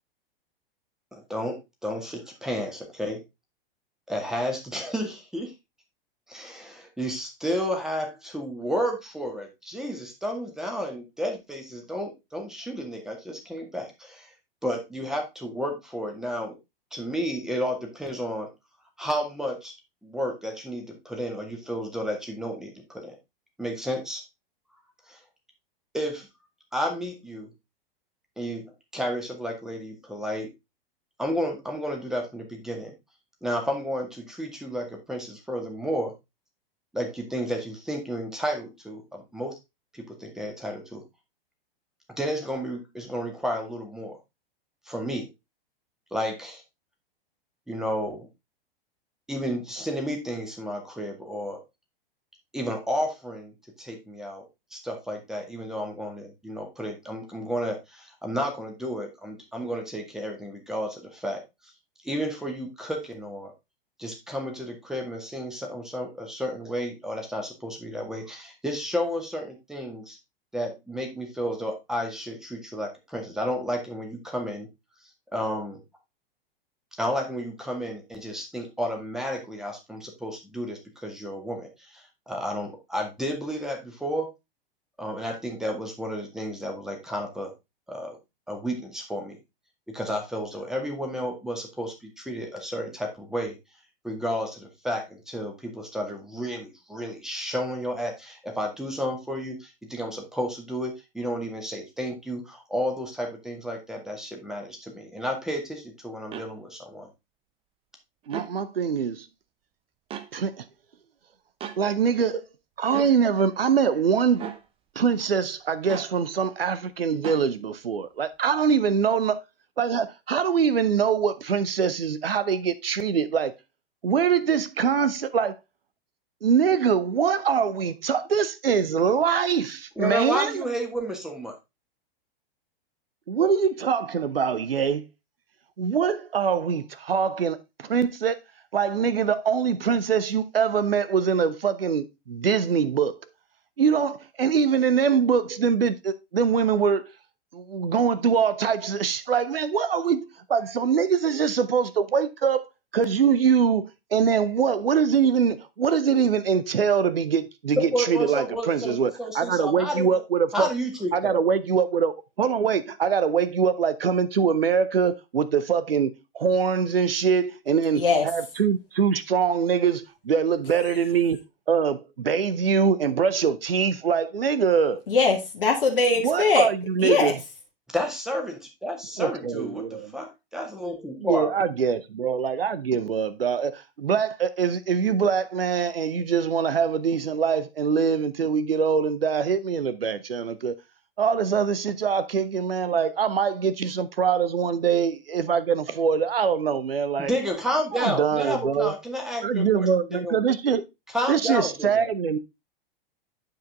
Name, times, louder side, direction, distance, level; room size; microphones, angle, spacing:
voice 1, 1.1-3.2 4.1-5.5 6.3-14.3 14.6-16.6 16.9-18.5 19.0-19.7 20.0-23.2 23.6-24.2 25.1-25.2 25.9-26.3 26.7-27.5 28.4-30.5 31.2-32.9 33.4-36.1 36.9-39.5 39.9-41.0 42.2-44.2 44.9-45.3 46.1-46.6 47.7-48.3 49.3-51.6 52.5-53.5 53.8-61.4 62.0-63.5 64.0-70.2 70.5-74.7 75.3-75.8 77.0-84.3 85.0-87.5 87.9-88.2 88.5-89.4 89.9-93.6 94.0-107.1 130.0-131.5 157.9-160.1 160.5-161.4 177.9-181.6 197.2-200.4 201.1-202.1, equal, ahead, 1.8 m, -31 dB
sound 1, 106.3-106.5 108.2-108.5 110.1-110.3 111.6-111.8 112.9-113.1 114.4-114.6 115.9-116.1 117.2-117.5, right 9 dB, 20° right, 0.7 m, -36 dB
voice 2, 108.3-109.3 110.3-110.7 111.8-112.4 112.8-114.5 115.0-119.4 119.8-123.5 124.0-125.6 126.4-130.6 133.3-135.0 135.8-138.4 138.7-143.2 143.8-147.1 147.5-152.7 152.9-160.7 161.1-171.4 171.7-175.0 176.2-177.3 179.2-180.1 181.2-190.7 191.2-197.3 197.9-198.9 199.4-200.8 201.3-202.4, right 6 dB, 75° right, 0.6 m, -23 dB
voice 3, 167.9-168.3 170.8-171.0 175.1-176.7 177.0-177.4, left 4 dB, 65° left, 1.7 m, -21 dB
8.9 x 4.8 x 3.5 m
figure-of-eight pair, 100°, 29 cm